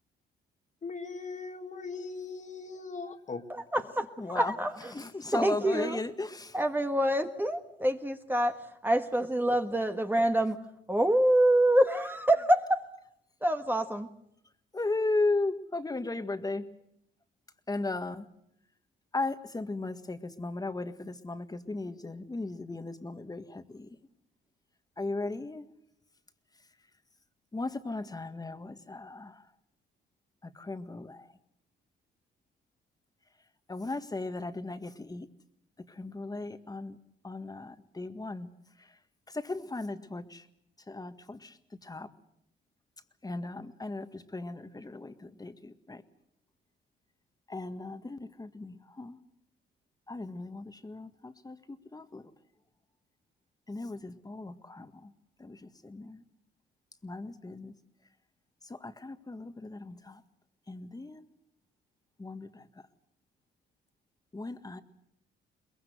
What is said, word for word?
Oh, wow. Thank you, everyone. Thank you, Scott. I especially love the, the random, oh. That was awesome. Woo-hoo. Hope you enjoy your birthday. And uh, I simply must take this moment. I waited for this moment because we need to we need to be in this moment very heavy. Are you ready? Once upon a time, there was uh, a creme brulee. And when I say that I did not get to eat the creme brulee on, on uh, day one, because I couldn't find the torch to uh, torch the top, and um, I ended up just putting it in the refrigerator to wait till day two, right? And uh, then it occurred to me, huh, I didn't really want the sugar on top, so I scooped it off a little bit. And there was this bowl of caramel that was just sitting there, minding its business. So I kind of put a little bit of that on top, and then warmed it back up. When I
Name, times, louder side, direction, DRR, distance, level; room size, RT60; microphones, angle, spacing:
voice 1, 0.8-3.4, left 4 dB, 40° left, 6 dB, 2.0 m, -39 dB
voice 2, 3.5-4.1 4.3-4.9 5.3-6.0 6.5-8.6 8.8-10.5 10.9-12.8 13.4-14.1, right 1 dB, 10° right, 6 dB, 1.5 m, -26 dB
voice 3, 4.2-4.5 4.9-6.5 14.7-16.7 17.7-18.3 19.1-23.9 25.0-25.6 27.5-29.3 30.6-31.2 33.7-35.3 36.0-37.0 37.2-38.5 39.3-40.4 40.9-41.5 41.8-42.1 43.2-45.1 45.4-46.0 47.5-49.2 50.1-51.6 51.9-52.2 53.7-54.9 55.4-55.6 55.8-56.2 57.0-57.7 58.7-60.2 60.7-61.2 62.2-62.5 64.3-64.8, left 2 dB, 20° left, 9 dB, 1.7 m, -36 dB
22.5 x 21.5 x 8.0 m, 0.76 s
cardioid pair, 90°, 20 cm